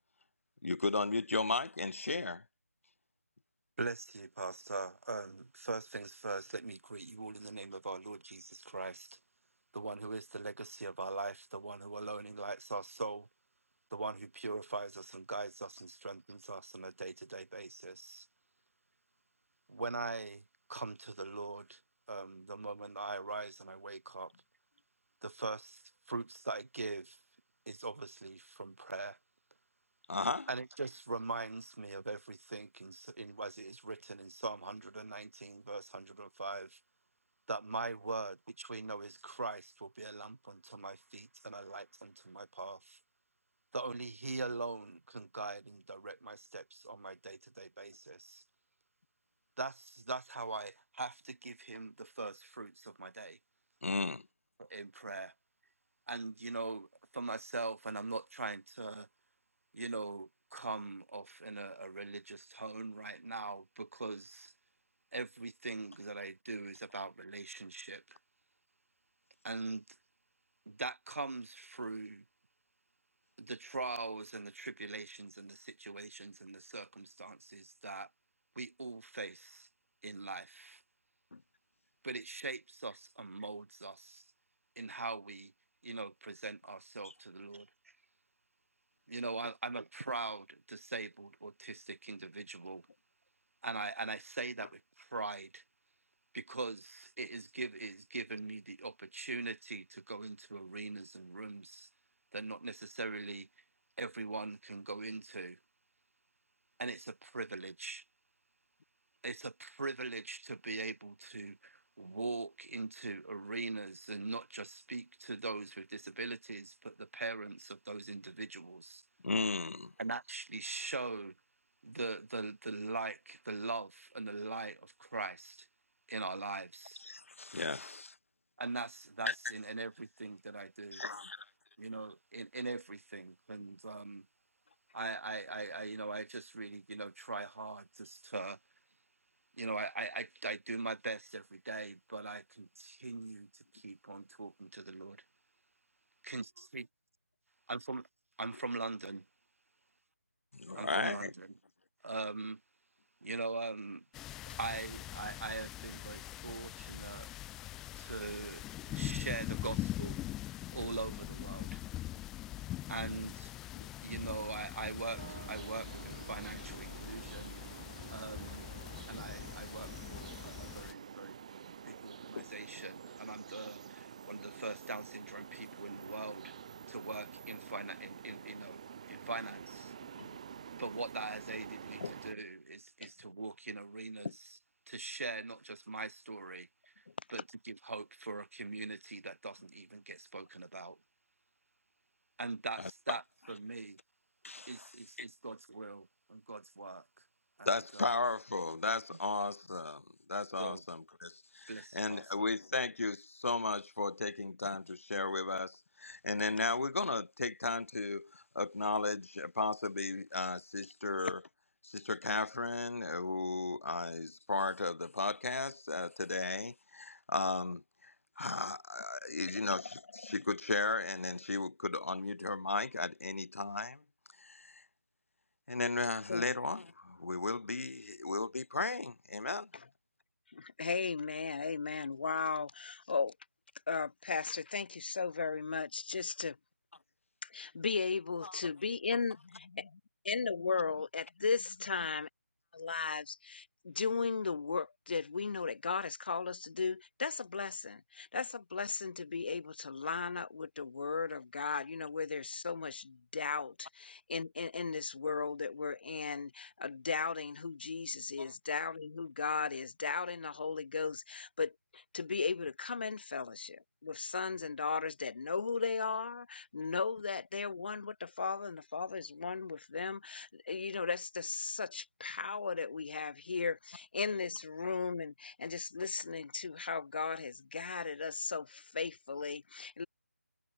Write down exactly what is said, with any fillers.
You could unmute your mic and share. Bless you, Pastor. Um, first things first, let me greet you all in the name of our Lord Jesus Christ, the one who is the legacy of our life, the one who alone enlightens our soul, the one who purifies us and guides us and strengthens us on a day-to-day basis. When I come to the Lord, um, the moment I arise and I wake up, the first fruits that I give is obviously from prayer. Uh-huh. And it just reminds me of everything in, in as it is written in Psalm one nineteen, verse one hundred five, that my word, which we know is Christ, will be a lamp unto my feet and a light unto my path. That only He alone can guide and direct my steps on my day-to-day basis. That's that's how I have to give Him the first fruits of my day mm. in prayer. And, you know, for myself, and I'm not trying to, you know, come off in a, a religious tone right now, because everything that I do is about relationship. And that comes through the trials and the tribulations and the situations and the circumstances that we all face in life. But it shapes us and molds us in how we, you know, present ourselves to the Lord. You know, I, I'm a proud, disabled, autistic individual. And I and I say that with pride, because it is give it has given me the opportunity to go into arenas and rooms that not necessarily everyone can go into. And it's a privilege. It's a privilege to be able to walk into arenas and not just speak to those with disabilities, but the parents of those individuals, mm. and actually show the the the like the love and the light of Christ in our lives. Yeah. And that's that's in, in everything that I do, you know, in, in everything. And um I, I, I, I you know I just really, you know, try hard just to, you know, I, I, I do my best every day, but I continue to keep on talking to the Lord. Continue. I'm from I'm from London. All I'm right. from London. Um You know, um, I, I I have been very fortunate to share the gospel all over the world, and you know, I, I work I work with financial inclusion, um, and I, I work for a, a very very big organisation, and I'm the one of the first Down syndrome people in the world to work in finance in, in you know in finance. But what that has aided me to do is is to walk in arenas to share not just my story, but to give hope for a community that doesn't even get spoken about. And that's that for me is is, is God's will and God's work. And that's powerful. That's awesome. That's awesome, Chris. And we thank you so much for taking time to share with us. And then now we're going to take time to acknowledge uh, possibly uh, Sister Sister Catherine, uh, who uh, is part of the podcast uh, today. Um, uh, you know, she, she could share, and then she could unmute her mic at any time. And then uh, later on, we will be we will be praying. Amen. Amen. Amen. Wow. Oh, uh, Pastor, thank you so very much. Just to be able to be in in the world at this time in our lives, doing the work that we know that God has called us to do, that's a blessing. That's a blessing to be able to line up with the word of God, you know, where there's so much doubt in, in, in this world that we're in, uh, doubting who Jesus is, doubting who God is, doubting the Holy Ghost. But to be able to come in fellowship with sons and daughters that know who they are, know that they're one with the Father and the Father is one with them. You know, that's the such power that we have here in this room, and, and just listening to how God has guided us so faithfully.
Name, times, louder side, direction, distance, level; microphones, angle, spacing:
voice 1, 0.6-2.4 30.1-30.5 53.8-54.2 81.3-81.4 119.2-119.9 127.0-128.1 129.2-129.3 130.9-131.4 150.5-151.3 194.4-194.9 197.6-211.4 211.8-224.0 224.4-224.8 225.7-229.7 238.4-238.5, left 3 dB, 60° left, 1.4 m, -35 dB
voice 2, 3.8-9.2 9.7-13.3 13.9-18.3 19.7-20.4 20.7-21.8 22.1-24.3 25.2-27.2 27.7-29.2 30.5-36.8 37.5-43.0 43.7-48.4 49.6-53.4 54.6-55.3 56.1-59.1 59.7-64.5 65.1-68.2 69.4-70.0 70.7-72.2 73.4-78.1 78.6-79.7 80.0-80.8 82.0-84.2 84.8-85.5 85.8-87.9 89.1-92.9 93.6-95.6 96.3-101.9 102.3-103.5 104.0-105.6 106.8-108.0 109.2-119.0 120.0-121.3 121.8-125.7 126.1-127.0 128.6-131.0 131.8-134.3 134.9-138.6 139.6-145.2 146.3-146.4 146.7-146.9 147.7-148.1 148.4-149.3 150.7-151.5 152.0-152.6 153.2-154.0 154.6-157.3 157.9-160.2 160.7-161.8 162.9-163.5 164.0-167.5 168.1-168.7 169.1-171.4 171.8-176.5 176.9-178.8 179.1-179.9 180.8-184.5 184.9-187.0 187.3-191.0 192.4-193.2 193.5-194.0 194.7-197.1 197.6-198.1 199.1-199.2 200.6-200.8 201.7-202.2, right 3 dB, 60° right, 0.9 m, -41 dB
sound 1, 154.1-170.9, left 15 dB, 5° left, 0.3 m, -43 dB
sound 2, 165.2-182.3, right 7 dB, 25° right, 0.7 m, -48 dB
voice 3, 230.5-233.3 233.9-236.6 237.4-240.0 240.2-242.3 242.7-280.1, left 5 dB, 40° left, 0.7 m, -36 dB
figure-of-eight pair, 155°, 8 cm